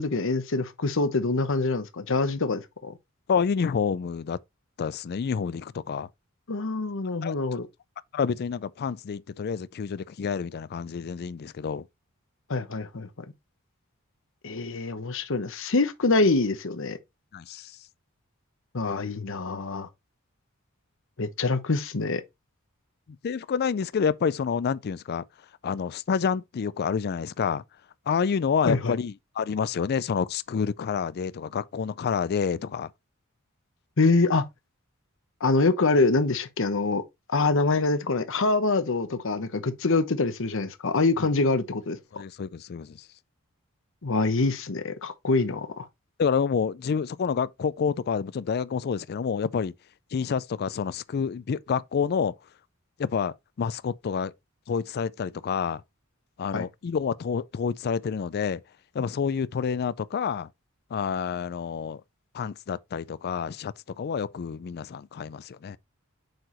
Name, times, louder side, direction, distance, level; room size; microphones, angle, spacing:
voice 1, 0.0-2.9 6.5-7.7 12.5-13.1 14.4-17.0 18.7-19.9 21.2-22.2 28.6-29.0 34.0-34.5 35.4-37.0 37.3-42.0 44.0-45.9 56.5-56.6, left 3 dB, 65° left, 1.0 m, -25 dB
voice 2, 3.3-4.4 4.8-6.1 7.2-7.3 8.1-11.9 17.3-17.7 23.2-25.2 25.6-27.6 28.1-32.9 42.1-43.0 46.2-49.7 50.1-52.3 53.0-54.3 54.7-55.8 56.4-58.6 58.9-60.5 60.9-62.0 62.3-65.8, left 6 dB, 50° left, 0.4 m, -28 dB
7.7 x 4.7 x 3.0 m
head